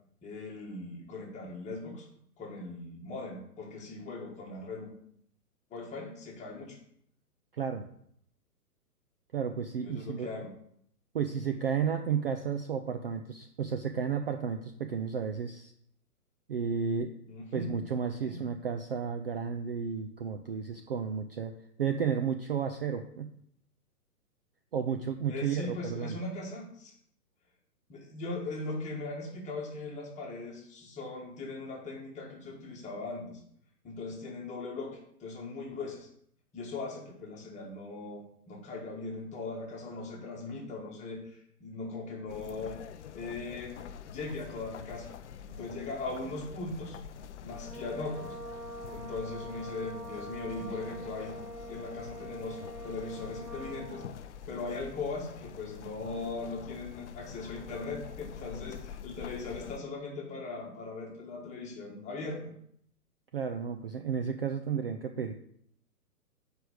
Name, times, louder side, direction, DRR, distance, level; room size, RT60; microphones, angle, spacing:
voice 1, 0.2-2.0 2.4-4.9 5.7-6.8 9.8-10.5 17.3-17.7 18.2-18.5 25.3-26.9 27.9-33.4 33.8-36.1 36.5-42.8 43.1-43.8 44.0-45.1 45.5-47.0 47.4-48.4 48.9-51.4 51.7-52.6 52.8-54.0 54.5-62.5, left 3 dB, 15° left, -1 dB, 1.5 m, -39 dB
voice 2, 7.5-7.9 9.3-10.3 11.1-15.7 16.5-17.2 17.5-21.5 21.8-23.3 24.7-26.2 63.3-65.4, right 7 dB, 40° right, 6 dB, 0.4 m, -32 dB
sound 1, 42.3-59.8, left 8 dB, 50° left, 0.5 m, -46 dB
sound 2, 47.5-54.2, right 1 dB, 85° right, 1.9 m, -44 dB
7.7 x 5.0 x 4.9 m, 0.68 s
figure-of-eight pair, 130°, 47 cm